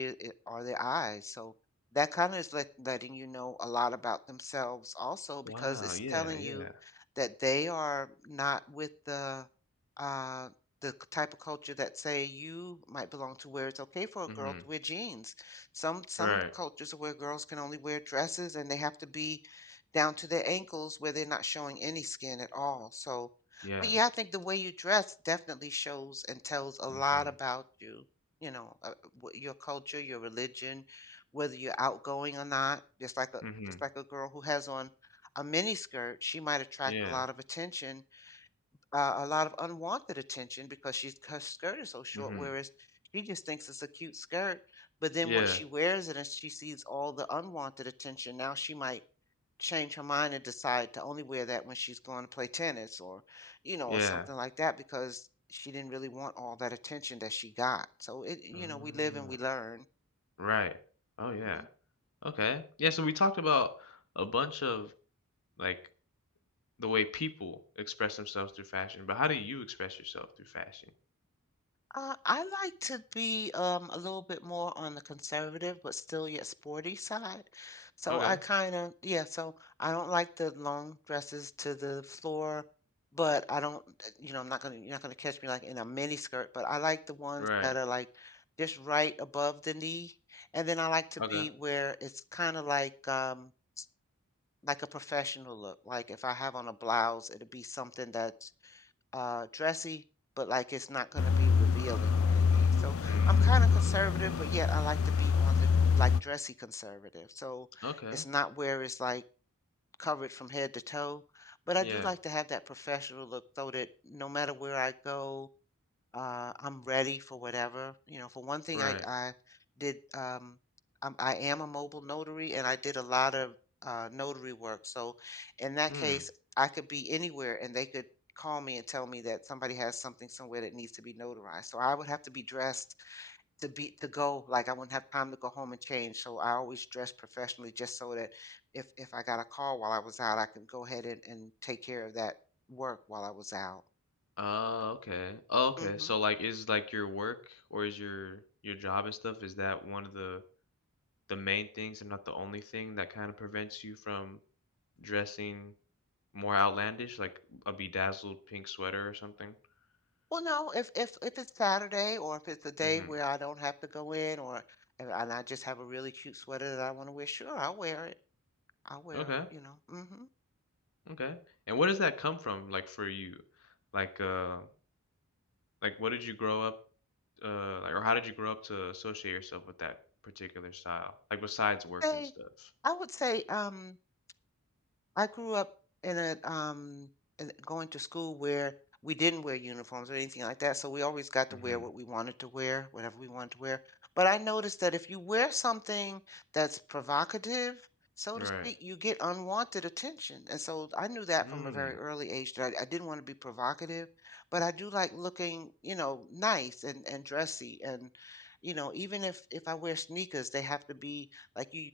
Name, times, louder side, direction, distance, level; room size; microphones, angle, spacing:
voice 1, 0.0-1.5 1.9-9.5 10.0-10.5 10.8-28.0 28.4-34.9 35.4-38.5 38.9-42.7 43.1-49.0 49.6-59.8 71.9-82.6 83.1-93.5 93.8-93.9 94.6-100.0 100.4-109.2 110.0-115.5 116.1-120.6 121.0-123.5 123.8-126.3 126.6-128.0 128.4-142.3 142.7-143.8 145.8-145.9 160.3-164.6 165.0-168.1 168.8-170.3 182.0-182.3 182.8-184.0 185.2-185.7 186.0-187.1 187.4-188.7 189.0-193.8 194.2-197.9 198.2-211.9, left 3 dB, 15° left, 0.5 m, -36 dB
voice 2, 5.5-6.7 14.3-14.6 16.2-16.5 23.6-23.9 26.9-27.2 33.4-33.8 36.9-37.2 42.1-42.5 45.2-45.6 53.9-54.3 58.5-59.3 60.4-60.8 61.2-61.7 62.2-64.9 65.6-65.8 66.8-70.8 78.1-78.4 87.4-87.7 91.2-91.5 103.0-103.6 107.8-108.2 111.8-112.1 118.7-119.0 125.9-126.2 144.4-150.4 151.3-154.4 155.0-155.7 156.3-157.3 157.7-159.5 162.8-163.1 169.1-169.5 171.1-171.4 171.7-173.3 173.9-174.7 175.8-176.8 177.4-179.9 180.4-182.0 191.7-191.8 198.3-198.7 201.5-202.0, left 4 dB, 90° left, 1.1 m, -34 dB
sound 1, 101.2-106.2, left 5 dB, 70° left, 0.5 m, -26 dB
11.5 x 9.9 x 5.0 m
head